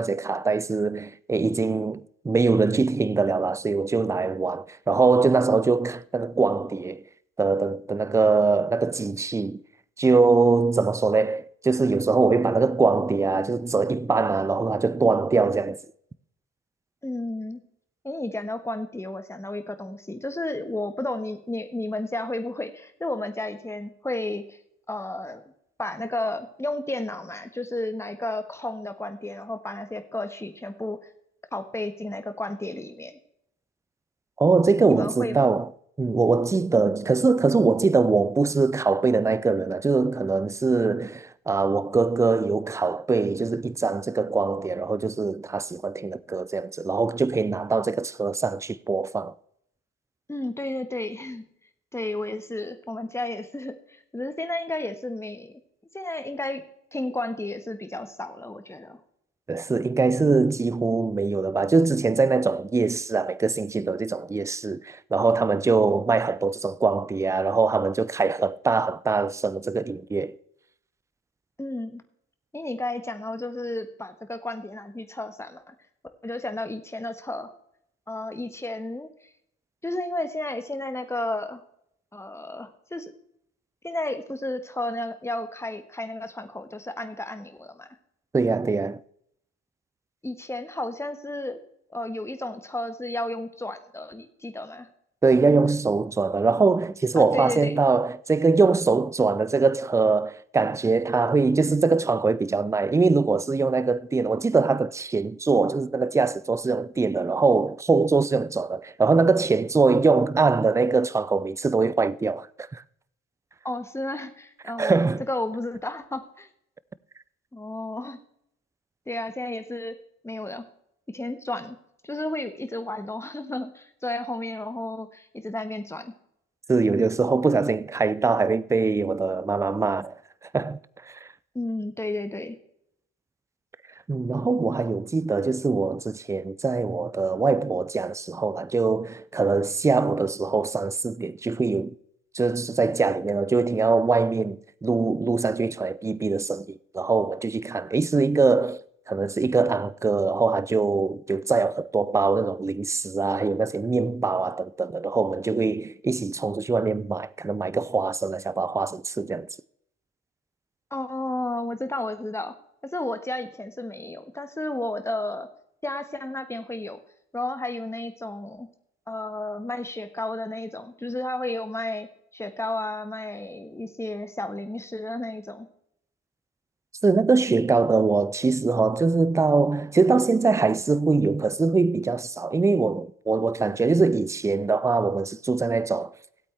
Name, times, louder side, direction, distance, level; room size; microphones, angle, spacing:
voice 1, 0.0-7.0 7.4-9.6 10.0-15.8 34.4-35.7 36.0-49.3 59.5-70.4 88.3-89.0 95.2-112.8 114.8-115.2 126.7-130.2 130.5-130.8 131.1-131.3 134.1-142.0 142.3-148.8 149.1-159.5 177.0-186.1, right 4 dB, 10° right, 0.4 m, -23 dB
voice 2, 17.0-17.6 18.0-24.6 24.9-25.4 25.8-31.1 31.5-33.2 34.9-35.4 50.3-51.4 51.9-55.5 55.9-56.6 56.9-59.0 71.6-72.0 72.5-75.7 76.2-77.5 78.1-79.3 79.8-81.6 82.1-83.1 83.8-87.9 90.2-91.6 91.9-94.9 97.2-97.8 113.6-115.0 115.3-116.5 117.5-118.2 119.1-119.9 120.2-120.6 121.1-121.8 122.0-126.1 131.5-132.5 160.9-162.5 162.9-165.5 165.8-167.0 167.3-168.7 169.1-172.1 172.3-175.7, left 2 dB, 5° left, 1.4 m, -32 dB
16.5 x 8.4 x 3.4 m
hypercardioid pair, 55°, 37 cm